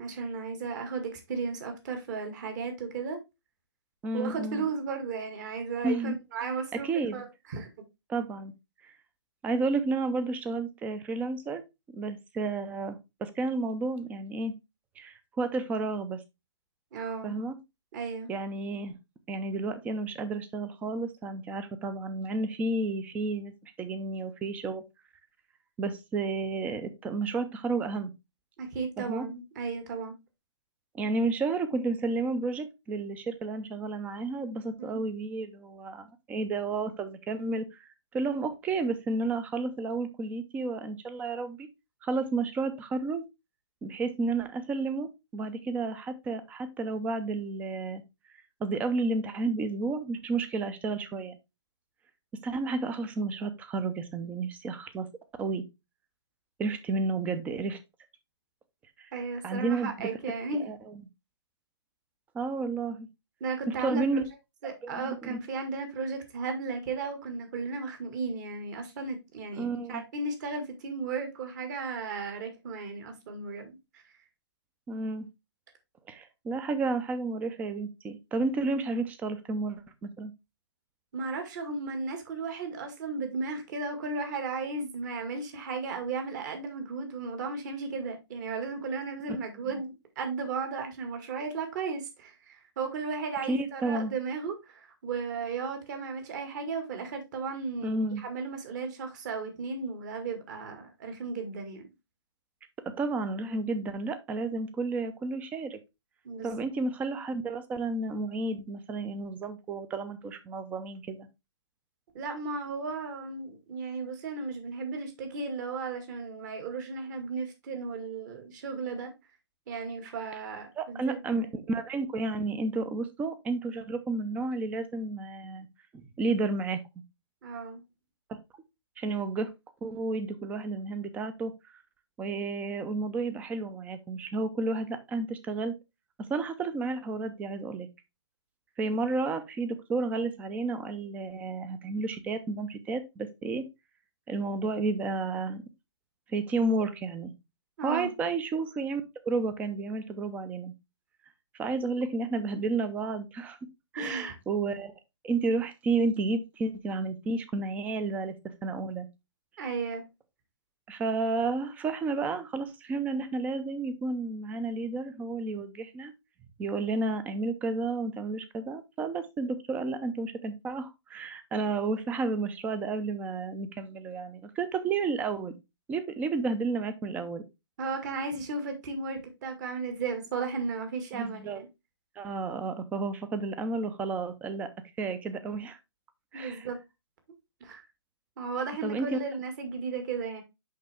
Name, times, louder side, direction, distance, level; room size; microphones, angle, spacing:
voice 1, 0.0-3.2 4.1-7.7 16.9-17.4 17.9-18.3 28.6-30.2 34.8-35.0 59.1-60.7 63.4-64.0 64.6-74.0 81.1-101.9 106.2-106.6 112.1-119.1 119.7-121.2 127.4-127.8 147.8-148.1 154.0-154.3 159.6-160.0 177.8-181.7 186.3-186.8 187.6-187.9 188.4-190.4, right 4 dB, 40° right, 2.1 m, -35 dB
voice 2, 4.0-4.6 5.8-6.1 6.8-7.2 8.1-8.5 8.8-8.9 9.4-11.6 11.9-14.5 15.0-16.2 17.2-17.6 18.3-19.0 19.3-24.8 25.8-28.1 29.0-29.3 30.9-37.9 38.1-41.7 42.0-43.2 43.8-48.0 48.6-51.4 52.4-55.1 55.4-55.6 56.6-57.8 59.0-59.1 59.4-60.1 60.6-60.8 62.3-63.1 63.7-64.2 64.8-65.4 69.6-70.0 74.9-75.3 76.1-80.3 93.5-94.1 97.8-98.2 103.0-105.8 106.4-111.3 120.8-125.7 126.2-126.8 129.0-129.5 129.8-131.5 132.2-135.7 136.3-137.9 138.8-143.6 144.3-145.6 146.3-147.3 147.8-150.7 151.6-153.6 153.9-154.9 155.2-158.3 158.6-159.1 160.9-166.1 166.6-175.5 175.9-177.4 181.1-181.6 182.2-184.7 185.0-185.8 186.3-186.7 188.8-189.2, right 3 dB, 10° right, 0.6 m, -31 dB
6.5 x 5.4 x 3.5 m
hypercardioid pair, 150°, 15 cm